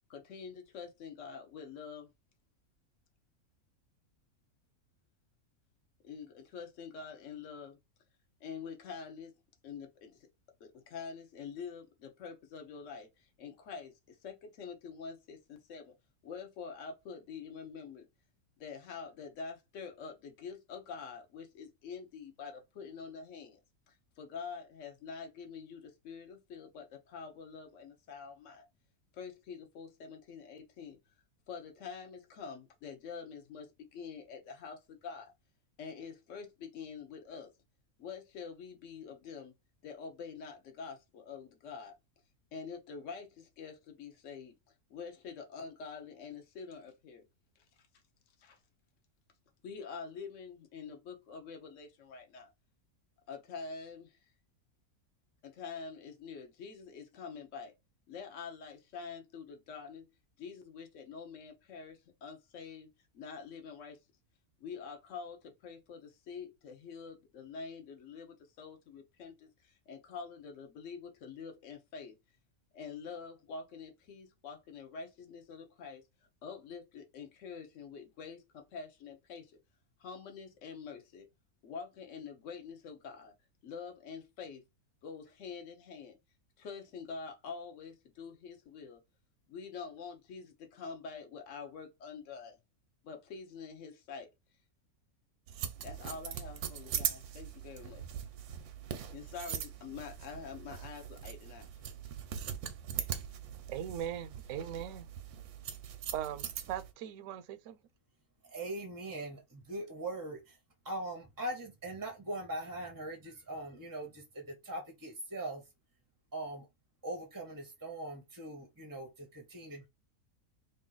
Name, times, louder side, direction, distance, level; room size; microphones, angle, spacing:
voice 1, 0.1-2.1 6.0-7.8 8.4-9.3 9.6-10.3 10.6-15.9 16.2-18.1 18.6-23.6 23.9-28.7 29.1-31.0 31.5-35.3 35.8-37.5 38.0-39.5 39.8-42.0 42.5-44.5 44.9-47.2 48.4-48.6 49.6-52.5 53.3-54.2 55.4-57.7 58.1-60.1 60.4-64.0 64.6-72.1 72.7-76.0 76.4-79.6 80.0-81.3 81.6-83.3 83.6-84.7 85.0-86.2 86.6-89.0 89.5-92.6 93.0-94.3 95.8-98.2 99.1-101.7, left 5 dB, 60° left, 1.2 m, -46 dB
sound 1, 95.5-106.9, right 9 dB, 90° right, 1.2 m, -41 dB
voice 2, 103.7-105.1 106.1-107.8, right 10 dB, 70° right, 0.8 m, -39 dB
voice 3, 108.5-110.6 110.8-115.6 116.3-116.7 117.0-119.9, right 1 dB, 20° right, 0.5 m, -41 dB
3.2 x 2.6 x 3.9 m
omnidirectional pair, 1.6 m